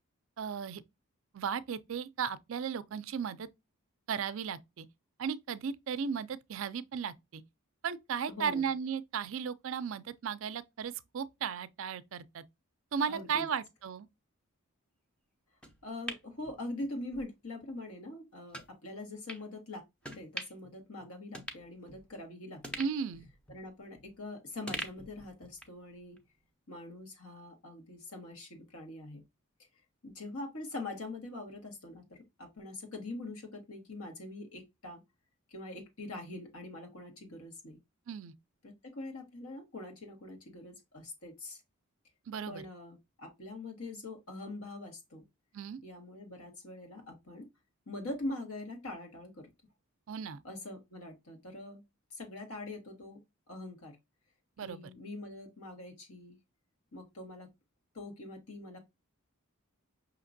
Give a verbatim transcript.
अ, हे वाट येते का आपल्याला लोकांची मदत करावी लागते आणि कधीतरी मदत घ्यावी पण लागते. पण काय हो, कारणांनी काही लोकांना मदत मागायला खरंच खूप टाळाटाळ करतात. तुम्हाला काय अगदीच. वाटतं ओ? अ, हो, अगदी तुम्ही म्हटल्याप्रमाणे ना, अ, आपल्याला जसं मदत लागते, तसं मदत मागावी लागते आणि मदत करावीही लागते. हं, कारण आपण एका समाजामध्ये राहत असतो आणि माणूस हा अगदी समाजशील प्राणी आहे. जेव्हा आपण समाजामध्ये वावरत असतो ना, तर आपण असं कधीही म्हणू शकत नाही, की माझे मी एकटा किंवा एकटी राहीन आणि मला कोणाची गरज नाही. हं. प्रत्येक वेळेला आपल्याला ना कोणाची ना कोणाची गरज असतेच. पण बरोबर. अ, आपल्यामध्ये जो अहंभाव असतो, हं. यामुळे बऱ्याच वेळेला आपण मदत मागायला टाळाटाळ करतो, हो ना. असं मला वाटतं. तर अ, सगळ्यात आड येतो तो अहंकार, की बरोबर. मी मदत मागायची, मग तो मला तो किंवा ती मला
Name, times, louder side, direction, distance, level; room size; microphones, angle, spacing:
voice 1, 0.4-0.8 1.3-3.5 4.1-4.9 5.2-7.4 7.8-12.4 12.9-14.1 22.8-23.3 38.1-38.3 42.3-42.6 45.5-45.8 50.1-50.4 54.6-54.8, right 7 dB, 65° right, 0.4 m, -35 dB
voice 2, 8.3-8.7 13.1-13.5 15.8-19.8 20.1-22.6 23.5-26.2 26.7-29.2 30.0-35.0 35.5-37.8 38.6-41.6 42.5-45.2 45.8-47.5 47.9-49.5 50.4-51.8 52.1-53.2 53.5-54.0 54.6-56.4 56.9-57.5 57.9-58.8, left 2 dB, 80° left, 1.4 m, -43 dB
sound 1, 15.6-17.2 17.6-17.7 18.5-18.7 19.3-19.4 20.0-20.7 21.0-21.1 21.3-22.2 22.6-24.2 24.7-25.8 26.2-26.3, right 1 dB, 5° left, 0.5 m, -44 dB
5.8 x 2.8 x 2.6 m
head